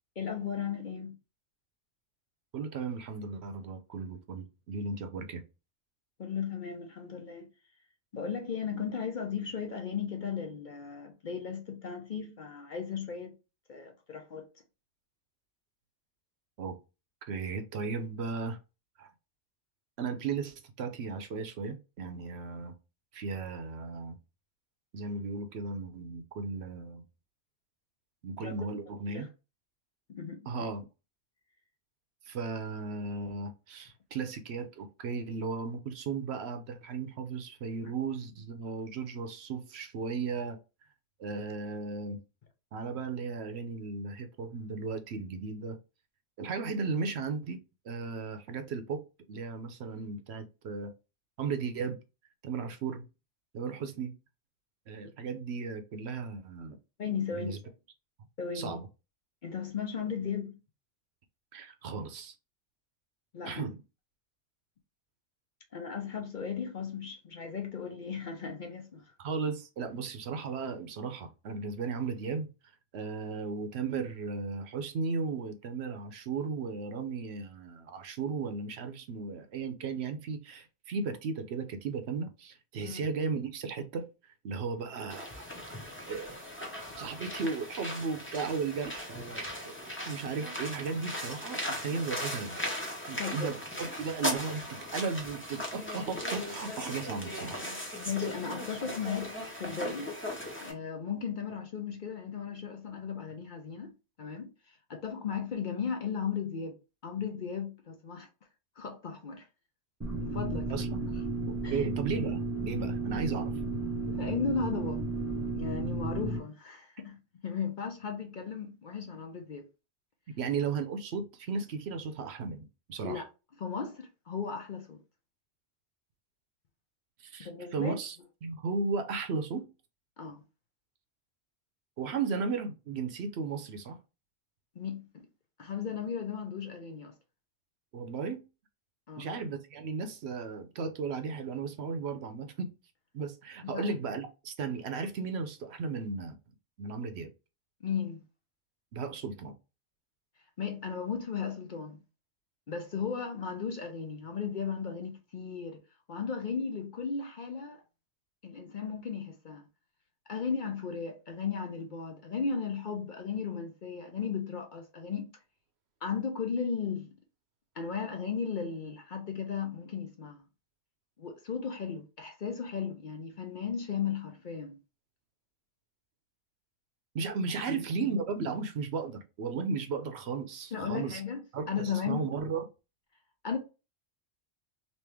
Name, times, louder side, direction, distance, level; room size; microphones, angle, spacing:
voice 1, 0.2-1.2 6.2-7.5 8.1-13.3 13.7-14.5 28.4-28.6 29.1-29.3 30.1-30.7 57.0-57.5 58.4-58.8 59.4-60.6 63.3-63.7 65.7-69.1 82.8-83.0 93.2-93.5 98.0-100.1 100.6-103.9 104.2-106.8 107.0-108.3 108.8-109.5 110.2-110.7 111.6-111.8 114.1-115.0 115.5-119.7 123.0-123.3 123.6-125.0 127.4-128.0 130.2-130.4 134.8-135.3 135.6-137.1 139.1-139.3 143.6-143.9 147.8-148.2 150.6-152.0 152.7-155.8 156.1-157.8 158.4-159.6 160.3-165.3 166.0-167.1 167.8-170.4 171.2-174.8 177.7-178.1 180.7-182.3 183.4-183.6, left 6 dB, 50° left, 0.7 m, -36 dB
voice 2, 2.5-5.4 16.6-16.8 17.2-18.6 19.0-19.1 20.0-22.7 23.1-24.2 24.9-27.0 28.2-29.3 30.5-30.8 32.3-40.6 41.2-42.2 42.7-45.8 46.4-47.6 47.8-49.0 49.3-50.9 51.4-52.0 52.4-53.0 53.5-54.1 54.9-56.8 57.3-57.6 58.5-58.9 61.5-62.3 63.4-63.7 69.2-72.5 72.9-84.1 84.4-85.4 85.8-86.4 87.0-89.8 90.1-92.6 93.1-97.6 110.7-111.0 111.5-113.5 120.4-123.2 127.2-128.2 128.4-129.7 132.0-134.0 137.9-138.4 139.2-142.7 143.1-146.4 146.8-147.3 148.9-149.5 177.1-181.2 181.5-182.6, right 4 dB, 65° right, 0.9 m, -35 dB
sound 1, 85.1-100.7, left 1 dB, 10° left, 0.8 m, -38 dB
sound 2, 110.0-116.4, right 3 dB, 15° right, 1.1 m, -33 dB
3.0 x 2.9 x 3.4 m
omnidirectional pair, 1.2 m